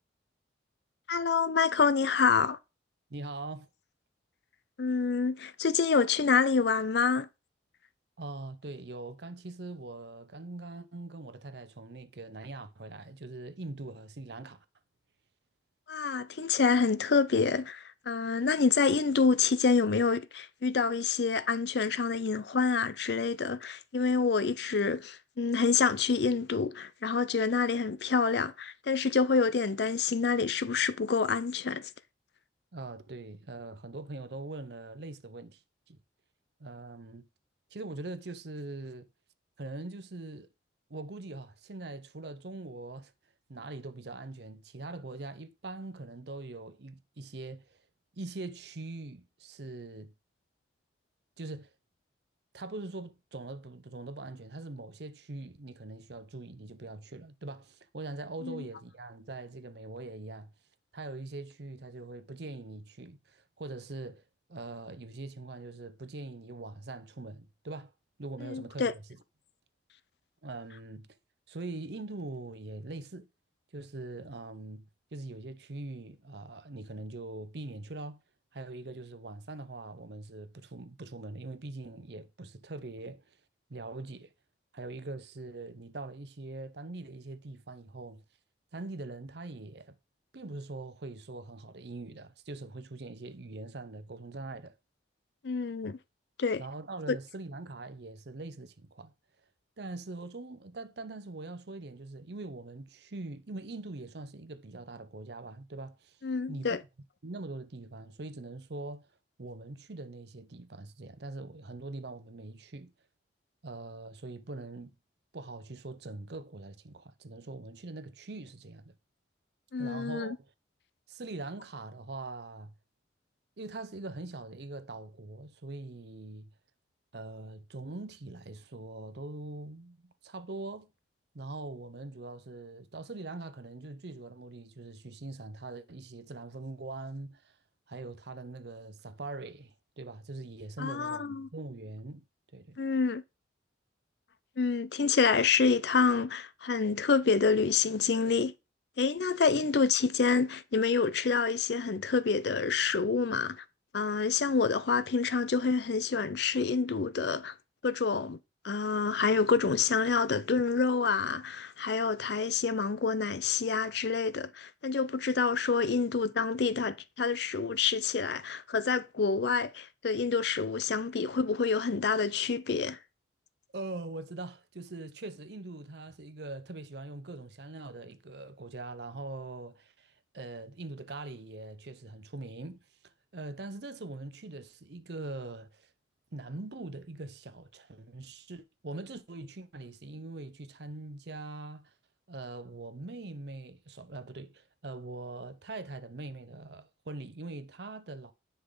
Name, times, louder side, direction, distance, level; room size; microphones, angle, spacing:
voice 1, 1.1-2.6 4.8-7.3 15.9-31.9 58.4-58.6 68.4-68.9 95.4-96.0 96.4-96.6 97.1-97.2 106.2-106.8 119.7-120.4 140.8-141.5 142.8-143.2 144.6-148.5 149.0-153.6 153.9-157.5 157.8-158.4 158.6-173.0, left 5 dB, 65° left, 0.5 m, -27 dB
voice 2, 3.1-3.7 8.2-14.6 32.7-35.6 35.9-36.0 36.6-37.3 37.7-39.1 39.6-40.5 40.9-43.1 43.5-47.8 48.1-50.1 51.4-51.7 52.5-60.5 60.9-64.2 64.5-67.9 68.2-69.0 70.4-71.1 71.5-73.3 73.7-74.9 75.1-78.2 78.5-83.4 83.7-84.3 84.7-88.2 88.7-90.0 90.3-94.8 96.6-99.1 99.8-106.2 106.5-106.8 107.2-109.1 109.4-112.9 113.6-114.9 115.3-118.9 119.8-120.4 121.1-122.7 123.6-126.5 127.1-130.9 131.3-137.5 137.9-142.2 142.5-142.8 149.5-149.6 173.7-182.8 183.3-185.9 186.3-191.9 192.3-198.3, right 2 dB, 65° right, 0.8 m, -42 dB
10.0 x 5.6 x 3.9 m
head